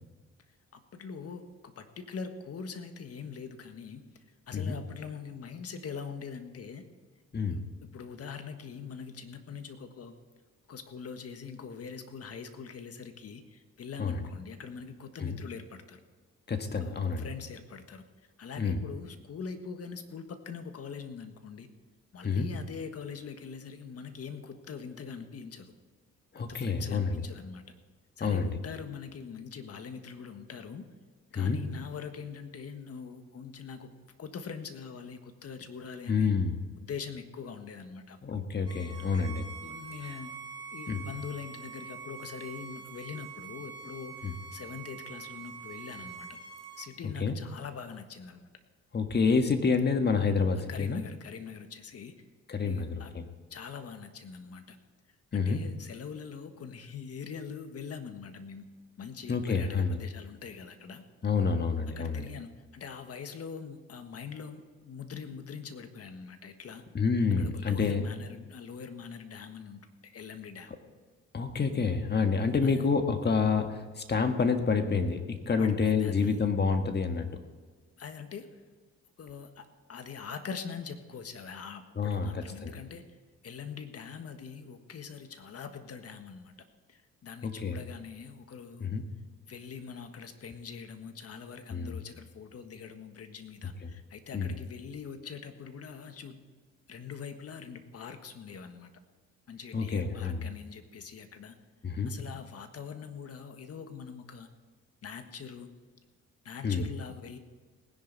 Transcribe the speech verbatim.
అప్పట్లో ఒక particular course అనైతే ఏం లేదు కానీ, అసలు హుహు. అప్పట్లో ఉండే మైండ్ సెట్ ఎలా ఉండేదంటే, హ్మ్. ఇప్పుడు ఉదాహరణకి మనకి చిన్నప్పటి నుంచి ఒకొక ఒక స్కూల్‌లో చేసి ఇంకో వేరే స్కూల్ హై స్కూల్‌కెళ్ళేసరికి అవునండి. వెళ్ళామనుకోండి, అక్కడ మనకి కొత్త హ్మ్. మిత్రులు ఏర్పడతారు. కొత్త ఖచ్చితంగా. అవునండి. ఫ్రెండ్స్ ఏర్పడతారు. అలాగే హ్మ్. ఇప్పుడు స్కూల్ అయిపోగానే స్కూల్ పక్కనే ఒక కాలేజ్ ఉందనుకోండి, హుహు. మళ్ళీ అదే కాలేజ్‌లోకెళ్ళేసరికి మనకేం కొత్త వింతగా అనిపించదు. కొత్త ఓకే. ఫ్రెండ్స్‌లా అవునండి. అనిపించదనమాట. సరే అవునండి. ఉంటారు మనకి మంచి బాల్యమిత్రులు గూడా ఉంటారు. హ్మ్. కానీ నా వరకేంటంటే నువ్వు కొంచెం నాకు కొత్త ఫ్రెండ్స్ గావాలి, కొత్తగా చూడాలి అనే హ్మ్. ఉద్దేశ్యం ఎక్కువగా ఉండేదనమాట అప్పుడు. ఓకే. ఓకే. అవునండి. సో, నేను ఈ హ్మ్. బంధువుల ఇంటి దగ్గరికి అప్పుడు ఒకసారి వెళ్ళినప్పుడు ఎప్పుడో హ్మ్. సెవెంత్, ఎయిత్ క్లాస్‌లో ఉన్నప్పుడు వెళ్ళాననమాట. City okay. నాకు చాలా బాగా నచ్చిందనమాట. ఓకే. ఏ సిటీ అండి అది? మన హైదరాబాద్ సిటీయేనా? కరీంనగర్, కరీంనగర్ వచ్చేసి ఈ కరీంనగర్. ఆహ్, ఓకే. చాలా బాగా నచ్చిందనమాట. అంటే హుహు. సెలవులలో కొన్ని ఏరియాలు వెళ్ళామనమాట మేము. మంచి ఓకే. పర్యాటక అండి. ప్రదేశాలుంటాయి గదా! అక్కడ. అవునవునవునండి. అక్కడ అవునండి. తిరిగాను. అంటే ఆ వయసులో ఆహ్, మైండ్‌లో ముద్రి ముద్రించబడిపోయాననమాట. ఎట్లా హ్మ్. అక్కడ ఒక అంటే లోయర్ మేనర్ ఆహ్, లోయర్ మేనర్ డ్యామ్ అని ఉంటుండే. LMD dam okay. ఓకే. ఆ! అండి. అంటే అది మీకు ఒక స్టాంప్ అనేది పడిపోయింది. ఇక్కడుంటే పడిపోయింది. అది జీవితం బావుంటది అన్నట్టు. అదంటే ఆహ్, అ అది ఆకర్షణ అని చెప్పుకోవచ్చు. అది ఆ! అప్పుడు మాత్రం. ఖచ్చితంగా. ఎందుకంటే ఎల్‌ఎం‌డి డ్యామ్ అది ఒకేసారి చాలా పెద్ద డ్యామ్ అనమాట. దాన్ని ఓకే. చూడగానే ఒకరు హుహు. వెళ్ళి మనం అక్కడ స్పెండ్ జేయడము, చాలా వరకు అందరూ హ్మ్. వచ్చి అక్కడ ఫోటో దిగడము బ్రిడ్జ్ మీద. ఓకే. అయితే హ్మ్. అక్కడికి వెళ్ళి వచ్చేటప్పుడు గూడా చు రెండు వైపులా రెండు పార్క్స్ ఉండేవన్నమాట. మంచిగా ఓకే. డియర్ ఆ! పార్క్ అండి. అని జెప్పేసి అక్కడ హుహు. అసలు ఆ వాతావరణం గూడా ఏదో ఒక మనం ఒక నేచరు, హ్మ్. నేచర్‌లాగా వెళ్ళి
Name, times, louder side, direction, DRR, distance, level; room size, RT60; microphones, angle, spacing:
voice 1, 0.7-4.0 4.5-6.8 7.5-7.6 7.9-10.1 10.7-16.0 16.8-18.0 18.4-21.7 22.1-25.7 26.3-27.6 28.2-30.9 31.3-33.9 34.2-36.3 36.8-38.4 39.6-40.4 40.7-46.4 46.8-48.5 50.6-52.1 52.6-53.1 53.5-54.8 55.3-58.6 59.0-61.0 62.0-66.8 67.4-70.7 72.6-72.9 75.6-76.4 78.0-78.6 79.2-83.2 83.4-88.9 89.4-96.4 96.9-98.9 99.5-101.6 102.1-104.5 105.0-105.7 106.4-107.4, left 6 dB, 50° left, 8 dB, 1.6 m, -43 dB
voice 2, 16.5-17.3 18.6-18.8 22.2-22.5 26.3-27.1 28.2-28.5 31.4-31.6 36.1-36.5 38.2-39.4 40.9-41.0 44.2-44.3 47.2-47.3 48.9-51.0 52.5-53.2 55.3-55.6 59.3-60.0 61.2-62.3 66.9-68.0 71.3-77.3 82.0-82.7 87.4-87.8 88.8-89.0 91.7-92.0 93.8-93.9 94.3-94.5 99.7-100.4 101.8-102.1 106.6-106.9, left 5 dB, 35° left, 6 dB, 1.6 m, -28 dB
Bowed string instrument, 38.7-46.9, right 6 dB, 15° right, 2.8 m, -45 dB
18.5 x 10.5 x 4.1 m, 1.5 s
cardioid pair, 90°, 30 cm